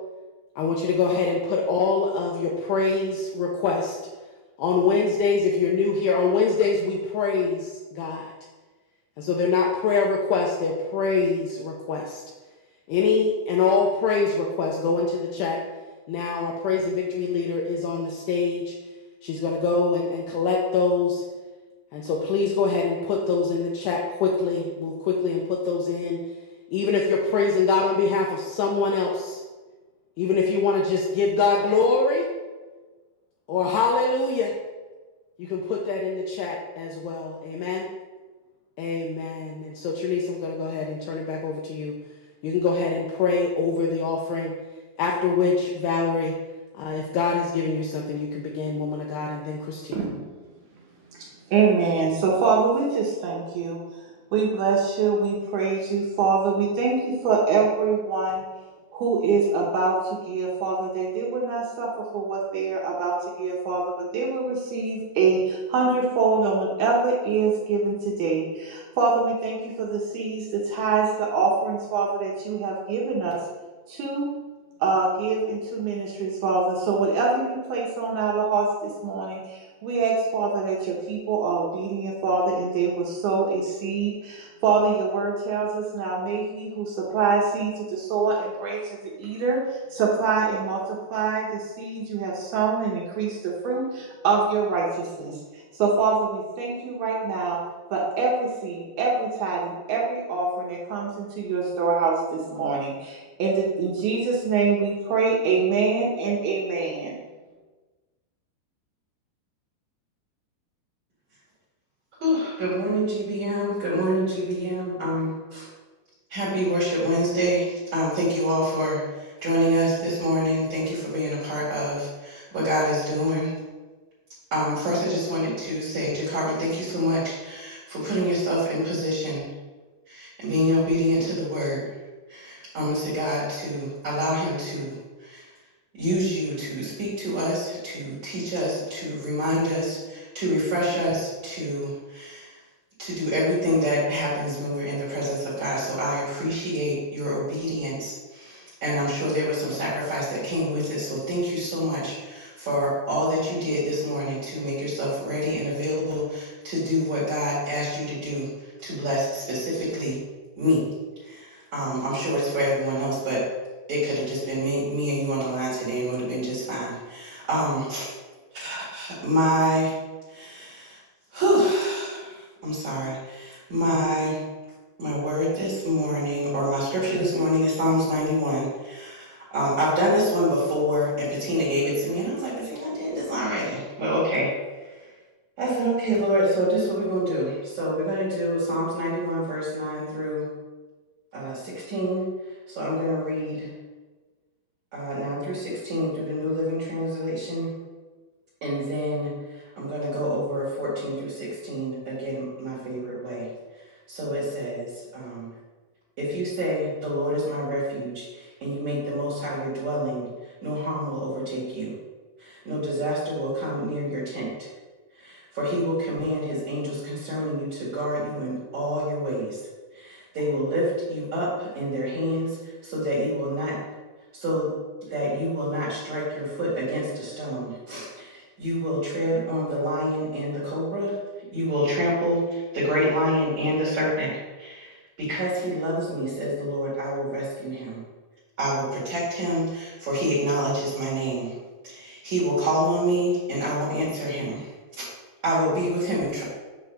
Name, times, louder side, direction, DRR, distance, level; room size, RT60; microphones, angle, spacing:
voice 1, 0.6-4.0 4.6-8.3 9.2-12.2 12.9-15.6 16.1-18.7 19.2-21.2 21.9-26.2 26.7-29.4 30.2-32.3 33.5-34.5 35.4-37.9 38.8-41.9 42.4-44.5 45.0-46.3 46.8-50.1, left 4 dB, 80° left, -1 dB, 2.5 m, -24 dB
voice 2, 51.5-53.8 54.3-58.4 58.9-73.4 73.9-74.3 74.8-89.6 89.9-95.4 95.7-97.6 97.9-107.2, right 4 dB, 70° right, -3 dB, 2.6 m, -24 dB
voice 3, 112.2-115.7 116.3-123.5 124.5-129.5 130.1-131.8 132.3-135.5 135.9-142.5 143.0-160.2 160.6-160.8 161.2-163.4 163.9-168.1 168.5-170.0 170.3-171.0 171.3-174.4 175.0-184.5 184.9-185.0 185.6-190.5 191.3-192.3 192.7-193.7 194.9-197.7 198.6-203.5 204.1-205.5 206.2-210.3 210.6-211.9 212.4-214.7 215.2-219.6 219.9-223.8 224.3-224.7 225.1-231.1 231.5-238.0 238.6-241.5 241.8-244.7 245.0-245.1 245.4-246.4, equal, 50° right, -8 dB, 2.6 m, -27 dB
7.9 x 3.2 x 6.3 m, 1.3 s
omnidirectional pair, 5.1 m